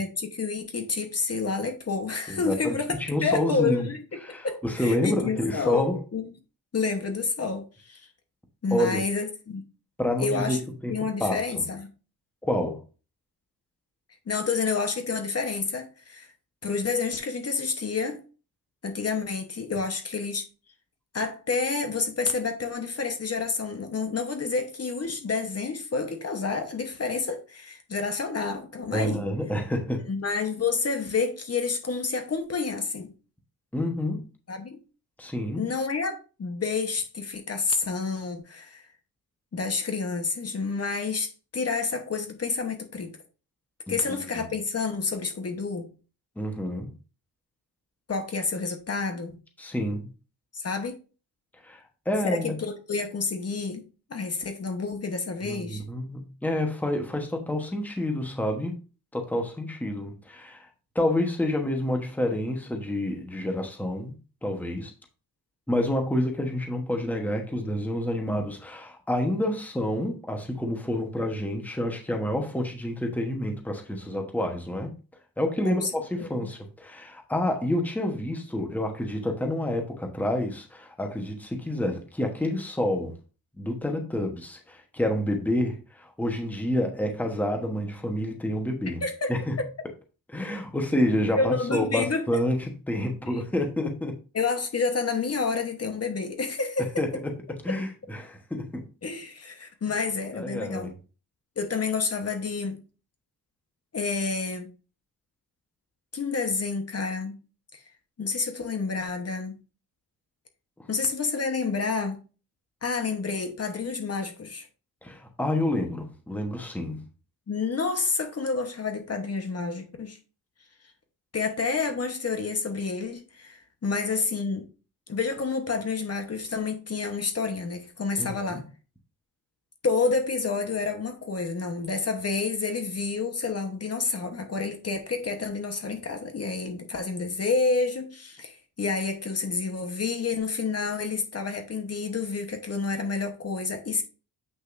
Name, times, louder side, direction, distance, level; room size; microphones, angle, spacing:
voice 1, 0.0-4.2 4.4-5.9 6.1-6.3 6.7-8.0 8.6-9.6 10.2-10.6 10.9-11.9 14.3-16.3 16.6-18.2 18.8-20.4 21.1-29.2 30.1-33.1 34.5-34.8 35.6-38.9 39.5-43.1 43.9-45.9 48.1-49.3 50.5-51.0 52.2-53.8 54.1-55.8 75.6-75.9 76.2-76.3 89.0-89.3 91.4-92.3 93.2-93.4 94.3-97.1 99.0-100.9 101.6-102.8 103.9-104.7 106.1-107.4 107.7-107.8 108.2-109.5 110.9-112.2 112.8-114.7 117.5-120.2 121.3-124.6 125.1-128.6 129.8-144.0, left 4 dB, 40° left, 1.1 m, -29 dB
voice 2, 2.3-3.9 4.2-6.0 8.7-9.0 10.0-10.9 11.2-11.6 12.4-12.8 28.9-30.0 33.7-34.3 35.2-35.6 43.9-44.0 44.3-44.4 46.4-46.9 49.6-50.1 51.6-52.6 55.4-58.8 59.1-60.7 60.9-64.1 64.4-64.9 65.7-74.9 75.4-83.1 83.6-89.0 89.3-89.6 90.3-94.2 97.0-97.3 97.6-98.8 100.3-100.9 115.0-117.0 128.2-128.6, left 1 dB, 5° left, 1.1 m, -28 dB
8.1 x 6.3 x 2.6 m
wide cardioid pair, 170°, 39 cm